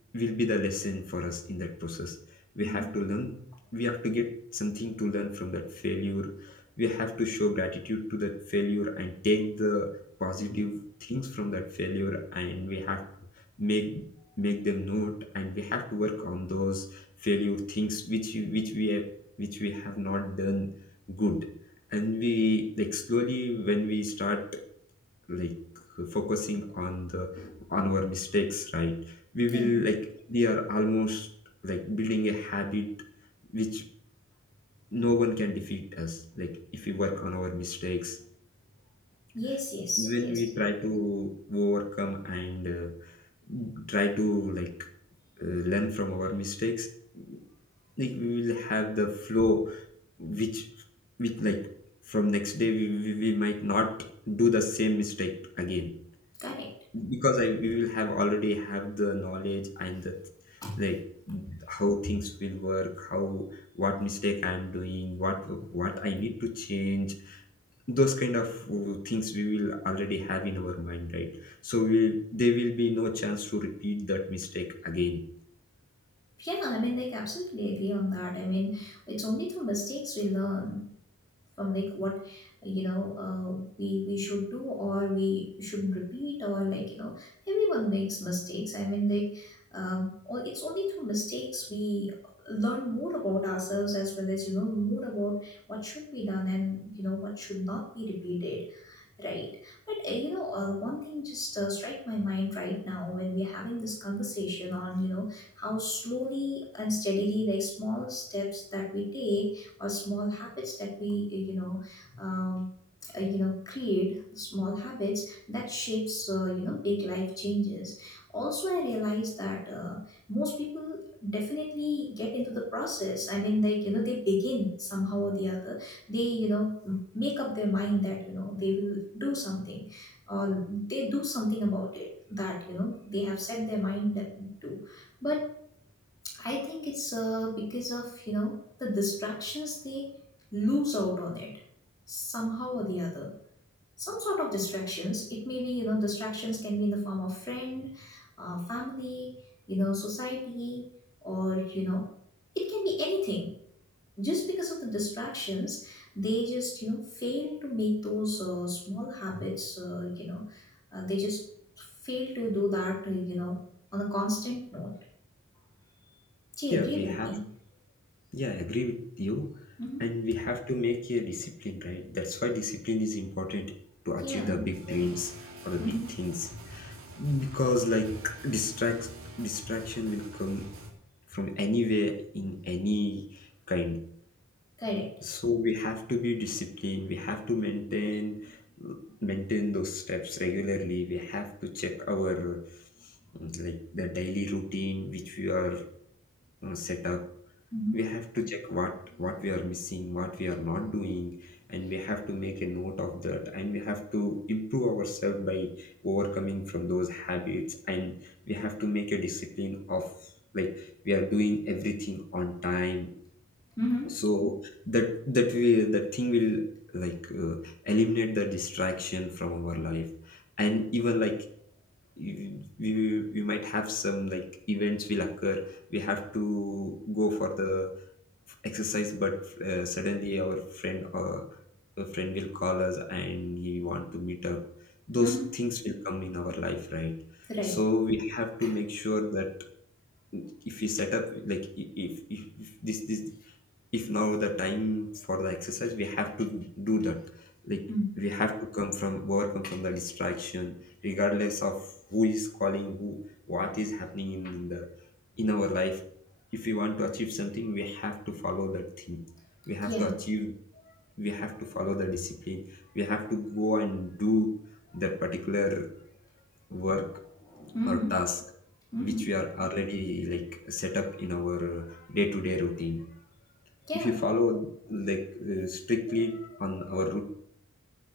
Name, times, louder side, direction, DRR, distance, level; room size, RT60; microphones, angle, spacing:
voice 1, 0.1-2.2 2.6-3.4 3.7-9.9 10.2-13.0 13.6-14.1 14.4-19.1 19.4-20.7 21.1-21.5 21.9-24.6 25.3-25.6 25.9-31.3 31.6-32.9 33.5-33.8 34.9-38.2 40.0-43.1 43.5-44.9 45.4-46.9 47.1-47.4 48.0-49.8 50.2-50.7 51.2-51.7 52.1-56.0 56.9-60.2 60.5-61.0 61.3-67.4 67.9-75.2 166.7-167.3 168.3-169.5 170.0-173.8 174.1-175.3 175.6-179.1 179.4-180.7 181.3-184.0 185.2-192.6 193.3-195.8 196.6-197.2 197.9-210.1 210.5-213.1 214.2-214.5 214.9-216.7 216.9-221.4 222.2-227.9 228.6-231.4 232.0-234.6 235.1-237.2 237.6-239.5 240.3-243.3 243.9-247.2 247.6-247.8 248.2-250.7 251.0-251.8 252.1-253.2 253.5-254.9 255.4-256.0 256.5-259.2 259.7-260.5 261.2-262.6 262.9-264.5 264.9-265.9 266.7-267.1 267.9-268.4 269.0-273.1 273.9-277.2, left 2 dB, 40° left, 4 dB, 1.7 m, -30 dB
voice 2, 2.6-3.0 10.4-10.5 29.5-29.7 39.3-40.3 56.4-56.7 60.6-60.8 76.4-80.9 81.6-92.1 92.5-112.6 113.0-135.6 136.2-140.1 140.5-141.5 142.1-143.3 144.0-149.3 149.7-150.9 151.2-152.1 152.6-153.5 154.2-161.4 161.8-163.6 163.9-165.0 166.6-167.5 169.8-170.1 174.2-174.6 175.8-176.2 184.8-185.1 197.7-198.0 213.8-214.2 235.2-235.5 237.5-237.8 238.6-238.7 247.9-248.1 259.8-260.2 267.5-268.1 268.9-269.3 273.9-274.2, left 1 dB, 15° left, -3 dB, 3.8 m, -32 dB
sound 1, 174.7-180.9, right 1 dB, 70° right, 3.4 m, -45 dB
10.5 x 9.6 x 8.5 m, 0.68 s
head